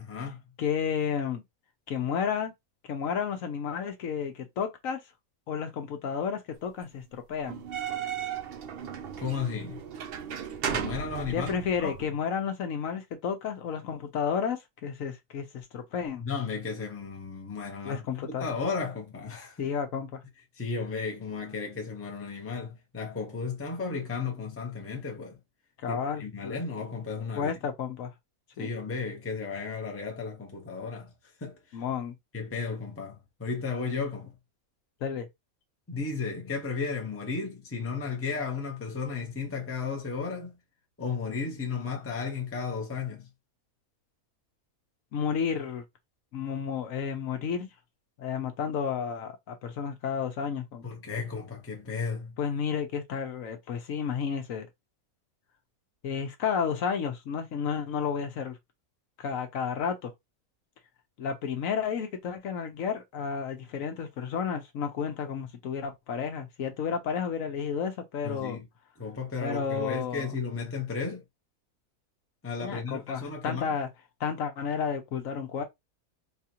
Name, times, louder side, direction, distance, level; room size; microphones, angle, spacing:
voice 1, 0.0-0.4 8.8-9.8 10.7-12.1 16.2-19.7 20.5-25.4 25.9-27.5 28.6-31.1 31.4-31.8 32.3-34.3 35.9-40.6 41.0-43.3 50.8-52.4 68.2-68.6 69.0-71.2 72.4-73.7, left 5 dB, 15° left, 0.6 m, -34 dB
voice 2, 0.6-1.4 1.9-2.5 2.9-5.0 5.5-7.6 11.3-16.3 17.8-18.5 19.6-20.2 25.8-26.6 27.4-28.1 28.6-28.7 31.7-32.1 35.0-35.3 45.1-45.8 46.3-47.7 48.2-50.8 52.4-54.7 56.0-58.6 59.2-60.1 61.2-68.6 69.4-70.3 72.6-73.9 74.2-75.6, left 7 dB, 70° left, 1.1 m, -31 dB
sound 1, 7.5-12.1, right 8 dB, 65° right, 0.6 m, -35 dB
4.0 x 2.4 x 2.8 m
omnidirectional pair, 1.5 m